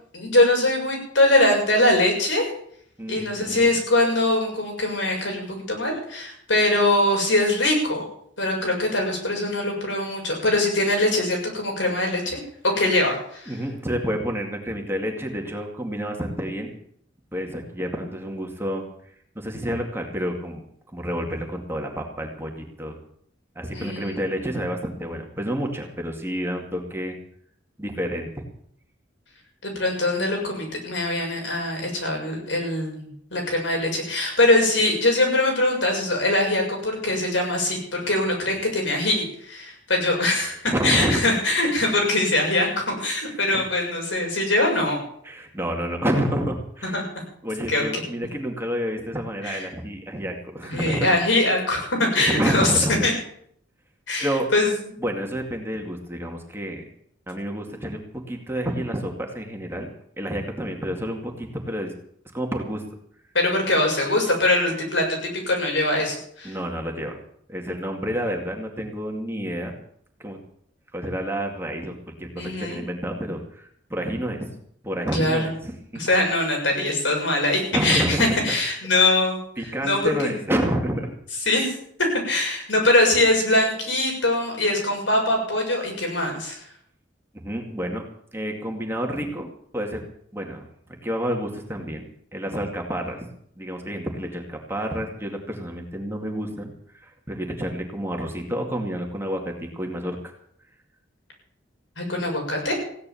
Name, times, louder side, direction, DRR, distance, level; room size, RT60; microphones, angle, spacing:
voice 1, 0.1-2.5 3.1-8.0 8.4-13.5 23.7-24.2 29.6-40.6 40.8-45.0 46.9-47.0 47.7-48.0 49.4-49.7 50.6-53.1 54.1-54.7 63.3-66.6 72.4-72.8 75.1-75.5 75.9-79.4 79.8-80.3 81.5-81.7 82.3-86.6 102.0-102.7, left 2 dB, 80° left, 1 dB, 6.7 m, -22 dB
voice 2, 3.0-3.7 13.5-16.7 17.3-18.9 19.4-20.6 20.9-23.0 23.6-27.2 27.8-28.4 40.7-41.2 43.3-43.6 45.2-47.0 47.4-51.2 52.3-53.0 54.2-54.5 55.0-56.8 57.3-58.0 58.3-59.9 60.2-61.9 62.3-62.8 66.4-67.2 67.5-69.7 70.2-70.4 70.9-74.5 74.8-75.7 77.7-78.6 79.6-81.1 87.3-88.0 88.3-89.5 89.7-90.0 90.3-90.7 91.0-92.0 92.3-93.3 93.6-100.3, equal, 15° right, 2 dB, 2.2 m, -29 dB
16.0 x 10.5 x 7.1 m, 0.67 s
head